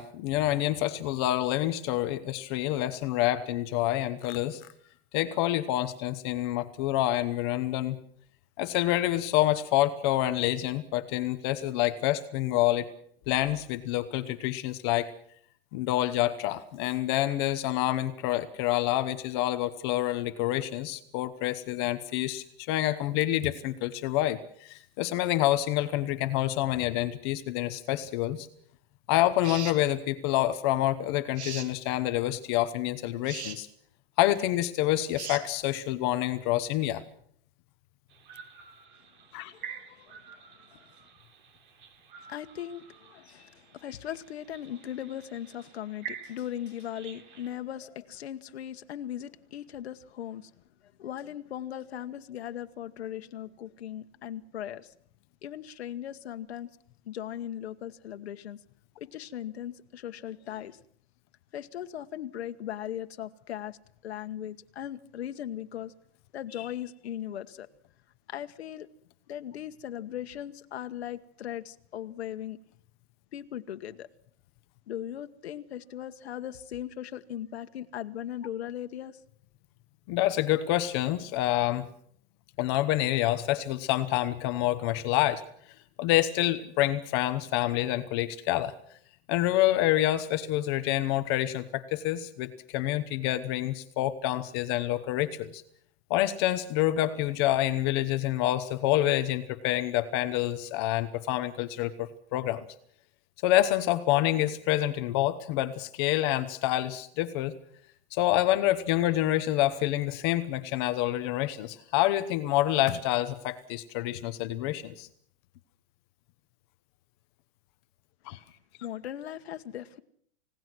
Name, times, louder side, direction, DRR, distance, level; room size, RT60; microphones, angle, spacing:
voice 1, 0.0-4.6 5.1-8.0 8.6-12.9 13.3-15.1 15.7-28.5 29.1-33.7 34.2-37.0 39.3-39.5 80.1-81.9 82.6-85.4 86.0-88.7 89.3-95.6 96.1-102.7 103.4-107.5 108.1-115.1 118.3-118.4, left 14 dB, 25° left, 11 dB, 0.9 m, -27 dB
sound 1, 29.4-29.8 31.4-31.7 33.2-33.6 35.1-35.4, right 7 dB, 80° right, 2.8 m, -38 dB
sound 2, 38.1-47.5, right 8 dB, 45° right, 3.2 m, -48 dB
voice 2, 39.4-40.2 40.7-40.8 42.3-50.5 50.8-54.9 55.4-56.7 57.1-58.6 59.0-60.8 61.5-63.8 64.0-65.9 66.3-67.7 68.3-68.9 69.3-72.6 73.3-74.1 74.9-79.2 118.8-120.0, left 11 dB, 70° left, 8 dB, 1.4 m, -38 dB
29.5 x 17.5 x 6.2 m, 0.65 s
supercardioid pair, 175°, 33 cm